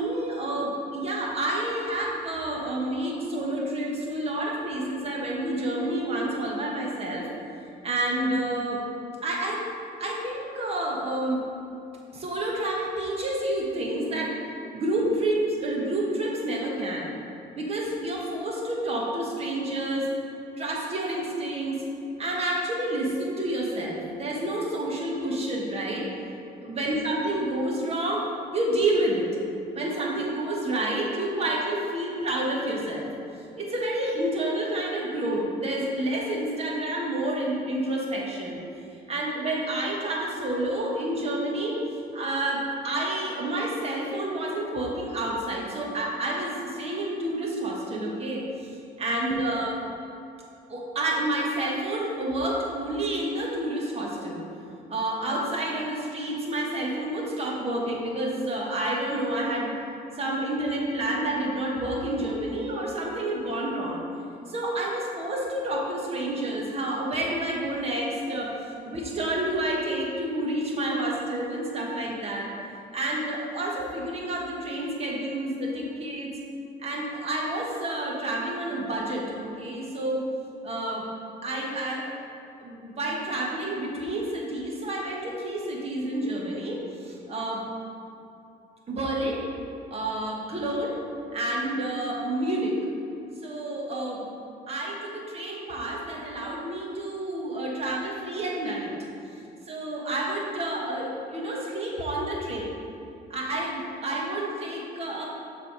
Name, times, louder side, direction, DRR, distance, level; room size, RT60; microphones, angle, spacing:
voice 1, 0.0-7.3 7.8-8.8 9.2-9.6 10.0-11.4 12.1-14.3 14.7-17.2 17.6-20.1 20.6-21.8 22.2-26.1 26.6-28.2 28.5-29.3 29.7-33.1 33.6-38.6 39.1-41.8 42.1-49.7 50.7-54.4 54.9-59.7 60.2-64.0 64.5-68.5 68.8-72.5 72.9-76.3 76.8-80.2 80.6-81.0 81.4-82.1 82.6-87.6 88.9-89.4 89.9-91.0 91.3-92.7 93.4-94.2 94.7-98.9 99.7-102.7 103.3-105.3, right 1 dB, 35° right, -2 dB, 1.2 m, -29 dB
6.7 x 3.5 x 4.7 m, 2.6 s
cardioid pair, 110°, 17 cm